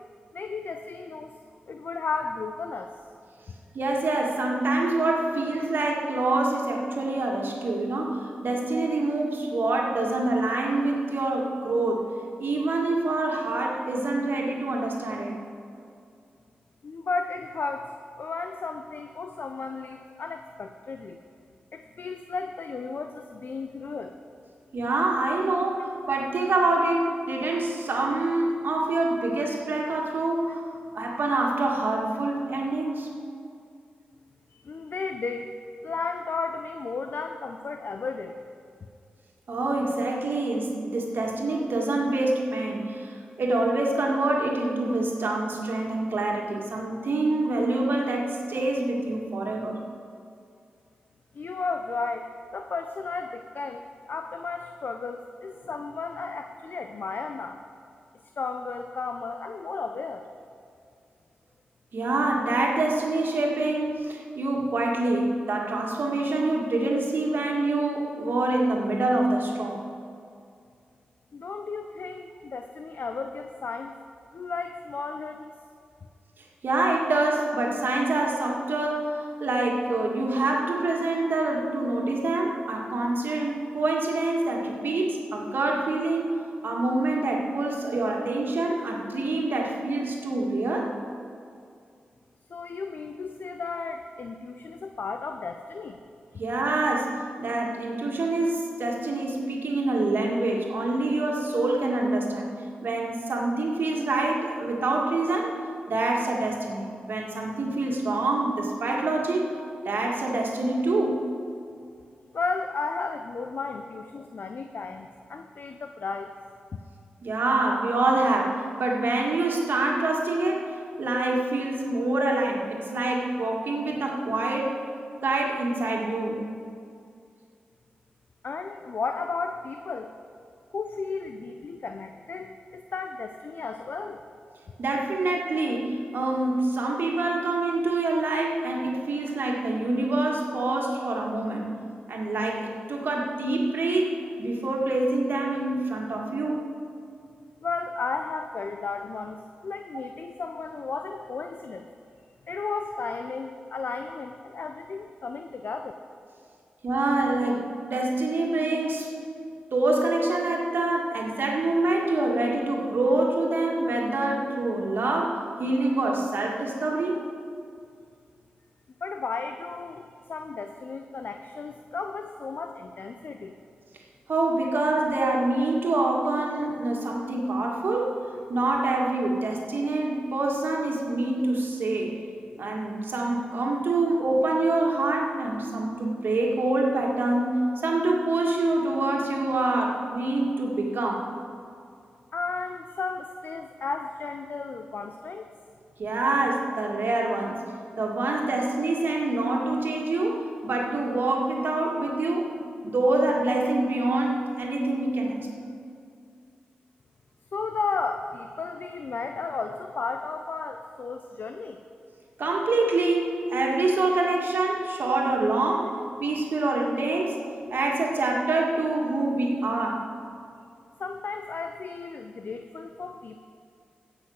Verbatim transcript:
Maybe destiny knows it would have broken us. Yes, yes. Sometimes what feels like loss is actually a rescue. You know, destiny removes what doesn't align with your growth, even if our heart isn't ready to understand it. But it hurts when something or someone leaves unexpectedly. It feels like the universe is being cruel. Yeah, I know. But think about it. Didn't some of your biggest breakthrough happen after hurtful endings? They did. Plan taught me more than comfort ever did. Oh, exactly. It's- This destiny doesn't waste pain. It always converts it into wisdom, strength, and clarity. Something valuable that stays with you forever. You are right. The person I became after my struggles is someone I actually admire now. Stronger, calmer, and more aware. Yeah, that destiny shaping you quietly. The transformation you didn't see when you were in the middle of the storm. Don't you think destiny ever gives signs like small hints? Yeah, it does, but signs are subtle, like uh, you have to present the, to notice them. A constant coincidence that repeats, a gut feeling, a moment that pulls your attention, a dream that feels too real. So you mean to say that intuition is a part of destiny? Yes, that intuition is destiny speaking in a language only your soul can understand. When something feels right without reason, that's a destiny. When something feels wrong despite logic, that's a destiny too. Well, I have ignored my intuitions many times and paid the price. Yeah, we all have. But when you start trusting it, life feels more aligned. It's like walking with a quiet guide inside you. And what about people who feel deeply connected? Is that destiny as well? Definitely, um, some people come into your life and it feels like the universe paused for a moment and like it took a deep breath before placing them in front of you. Well, I have felt that once, like meeting someone wasn't coincidence. It was timing, alignment, and everything coming together. Yeah, like destiny brings those connections at the exact moment you're ready to grow through them, whether through love, healing, or self discovery. But why do some destiny connections come with so much intensity? How? Because they are meant to open something powerful. Not every destined person is meant to say. And some come to open your heart, and some to break old pattern, some to push you towards you are meant to become. And some stays as gentle constraints? Yes, the rare ones. The ones destiny sent not to change you, but to walk without with you. Those are blessings beyond anything we can expect. So the people we met are also part of our soul's journey. Completely, every soul connection, short or long, peaceful or intense, adds a chapter to who we are. Sometimes I feel grateful for people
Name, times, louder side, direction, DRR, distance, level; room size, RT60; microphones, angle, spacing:
voice 1, 0.3-1.4 1.7-2.9 16.8-21.2 21.7-24.1 34.5-35.6 35.8-38.3 51.3-57.6 58.4-60.3 71.3-73.9 74.3-75.5 92.5-96.0 96.3-96.4 112.3-116.4 116.7-116.8 128.4-130.1 130.7-134.2 147.6-151.9 152.5-155.9 169.0-173.5 192.3-195.5 207.5-211.8 221.0-223.4, left 4 dB, 65° left, 6 dB, 0.6 m, -34 dB
voice 2, 3.7-12.0 12.4-15.3 24.7-33.1 39.5-49.8 61.9-69.8 76.4-86.3 86.6-90.9 96.4-97.1 97.4-102.5 102.8-105.5 105.9-109.4 109.8-111.2 117.2-120.7 121.0-124.7 125.2-126.4 134.8-141.7 142.1-146.6 156.8-159.1 159.7-167.2 174.3-178.2 178.5-182.1 182.6-191.3 196.0-197.6 197.9-205.7 212.4-215.9 216.2-217.4 217.7-220.0, right 2 dB, 70° right, 0 dB, 1.8 m, -26 dB
15.5 x 6.0 x 6.4 m, 2.4 s
cardioid pair, 55°, 4 cm